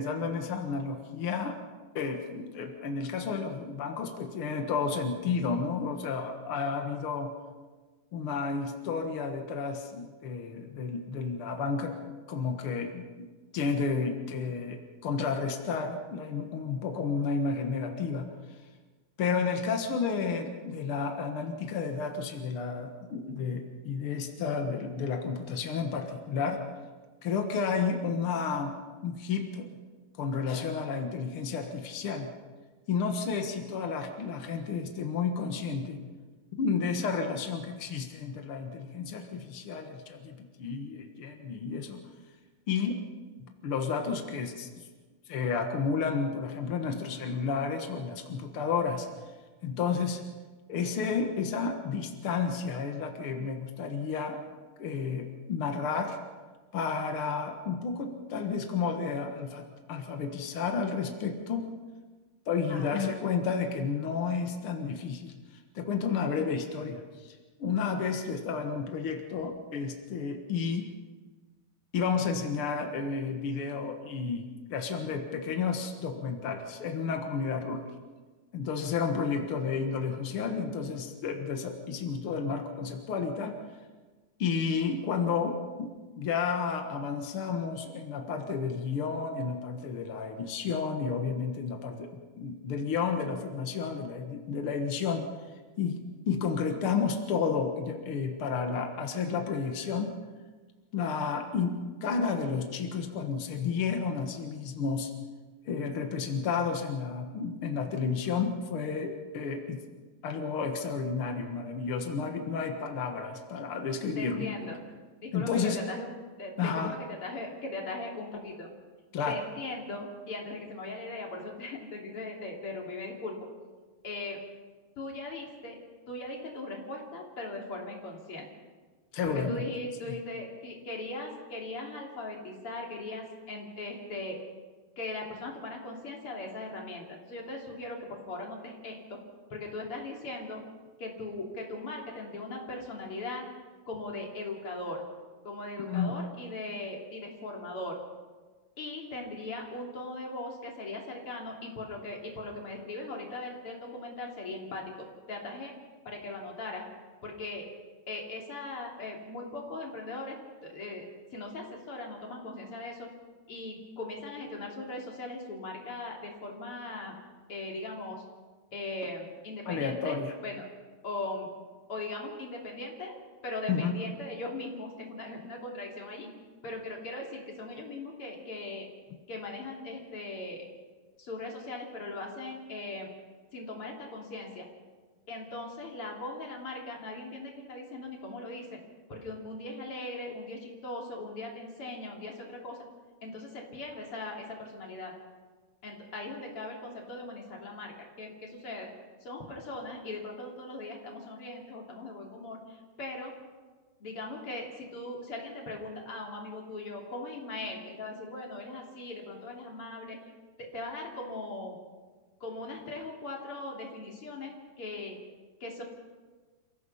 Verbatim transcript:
Dando esa analogía, eh, en el caso de los bancos, pues tiene todo sentido, ¿no? O sea, ha habido una historia detrás de, de, de la banca como que tiene que, que contrarrestar la, un poco una imagen negativa. Pero en el caso de, de la analítica de datos y de, la, de, y de, esta, de, de la computación en particular, creo que hay una, un hip con relación a la inteligencia artificial. Y no sé si toda la, la gente esté muy consciente de esa relación que existe entre la inteligencia artificial, el ChatGPT, el Gemini y eso, y los datos que se acumulan, por ejemplo, en nuestros celulares o en las computadoras. Entonces, ese, esa distancia es la que me gustaría eh, narrar para un poco tal vez como de alfa, alfabetizar al respecto y darse cuenta de que no es tan difícil. Te cuento una breve historia. Una vez estaba en un proyecto este, y íbamos a enseñar eh, video y creación de pequeños documentales en una comunidad rural. Entonces era un proyecto de índole social, entonces de, de, hicimos todo el marco conceptual y tal. Y cuando ya avanzamos en la parte del guión, en la parte de la edición y obviamente en la parte del guión, de la formación, de la, de la edición y, y concretamos todo eh, para la, hacer la proyección, la cara de los chicos cuando se vieron a sí mismos eh, representados en la, en la televisión fue eh, algo extraordinario, maravilloso. No hay, no hay palabras para describirlo. Entiendo. Entonces, que te ataje, ajá. que te ataje, que te ataje un poquito. Claro. Te entiendo, y antes de que se me vaya la idea, por eso te, te quise te, te rompí, me disculpo. Eh, tú, ya diste, tú ya diste tu respuesta, pero de forma inconsciente. Seguro. Tú dijiste, tú dijiste querías, querías alfabetizar, querías este, que las personas tomaran conciencia de esas herramientas. Entonces yo te sugiero que por favor anotes esto, porque tú estás diciendo que tu, que tu marca tendría una personalidad como de educador, como de educador y de, y de formador. Y tendría un tono de voz que sería cercano y por lo que, y por lo que me describes ahorita del, del documental sería empático. Te atajé para que lo anotaras, porque eh, esa, eh, muy pocos emprendedores, eh, si no se asesoran, no toman conciencia de eso y comienzan a gestionar sus redes sociales, su marca de forma, eh, digamos, eh, independiente, bueno, o, o digamos independiente, pero dependiente uh-huh. de ellos mismos, es una, una contradicción allí, pero quiero, quiero decir que son ellos mismos que, que, que manejan este, sus redes sociales, pero lo hacen eh, sin tomar esta conciencia. Entonces la voz de la marca, nadie entiende qué está diciendo ni cómo lo dice, porque un, un día es alegre, un día es chistoso, un día te enseña, un día hace otra cosa, entonces se pierde esa, esa personalidad. Entonces, ahí es donde cabe el concepto de humanizar la marca. ¿Qué, ¿Qué sucede? Somos personas y de pronto todos los días estamos sonrientes o estamos de buen humor, pero digamos que si, tú, si alguien te pregunta a ah, un amigo tuyo, ¿cómo es Ismael? Y te va a decir, bueno, él es así, de pronto él es amable, te, te va a dar como, como unas tres o cuatro definiciones que, que son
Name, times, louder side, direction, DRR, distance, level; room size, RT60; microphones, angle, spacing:
voice 1, 0.0-1.6 1.9-7.3 8.1-11.9 12.3-13.3 13.5-18.3 19.2-26.6 27.2-29.7 30.2-32.3 32.9-36.0 36.5-42.0 42.7-43.0 43.4-44.8 45.3-49.1 49.6-50.2 50.7-54.4 54.8-56.2 56.7-61.7 62.5-65.3 65.7-70.9 71.9-77.8 78.5-83.6 84.4-95.2 95.8-100.1 100.9-105.1 105.6-109.8 110.2-114.5 115.3-115.8 116.6-116.9 119.1-119.4 129.1-129.6 145.9-146.2 169.6-170.3 173.7-173.9, left 5 dB, 75° left, 4 dB, 1.2 m, -31 dB
voice 2, 62.7-63.2 114.2-114.8 115.2-116.1 116.4-118.7 119.3-123.4 124.0-124.4 125.0-128.5 129.2-134.4 135.0-139.2 139.5-140.6 141.0-143.5 143.9-145.0 145.4-148.0 148.8-155.7 156.1-156.8 157.2-157.7 158.1-161.1 161.3-163.1 163.5-167.1 167.5-168.2 168.7-170.2 170.4-170.7 171.0-171.5 171.9-173.2 173.4-176.3 176.6-178.9 179.3-180.7 181.2-183.1 183.5-184.7 185.3-188.8 189.1-192.8 193.2-195.1 195.8-198.9 199.2-203.3 204.0-210.2 210.6-211.8 212.4-215.2 215.6-215.8, left 2 dB, 35° left, -1 dB, 3.6 m, -39 dB
28.0 x 16.0 x 5.7 m, 1.4 s
omnidirectional pair, 4.8 m